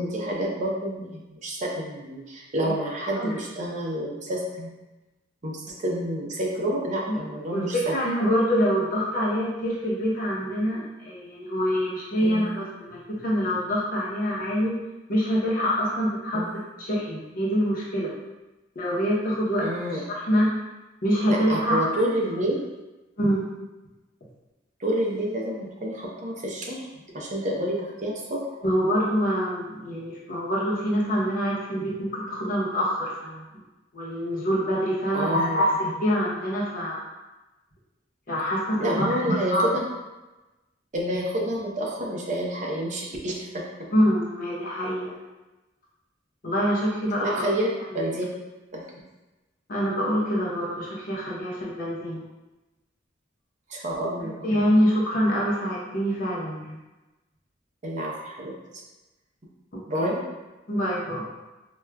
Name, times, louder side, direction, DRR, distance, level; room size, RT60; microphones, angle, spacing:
voice 1, 0.0-4.7 5.4-8.0 12.2-12.5 16.3-16.6 19.6-20.0 21.3-22.6 24.8-26.9 27.1-28.6 35.1-35.6 38.8-39.8 40.9-43.6 47.2-47.7 47.9-48.3 48.7-48.8 53.7-54.5 57.8-58.8 59.9-60.2, right 1 dB, 40° right, -2 dB, 0.6 m, -29 dB
voice 2, 7.5-14.7 15.1-16.4 16.8-18.1 18.8-20.5 21.0-22.0 23.2-23.4 28.6-33.4 33.9-37.1 38.3-39.7 43.9-45.2 46.4-47.5 47.9-48.1 49.7-52.2 54.2-56.8 59.7-60.1 60.7-61.2, equal, 50° left, -6 dB, 0.7 m, -25 dB
4.7 x 2.3 x 2.2 m, 1.1 s
head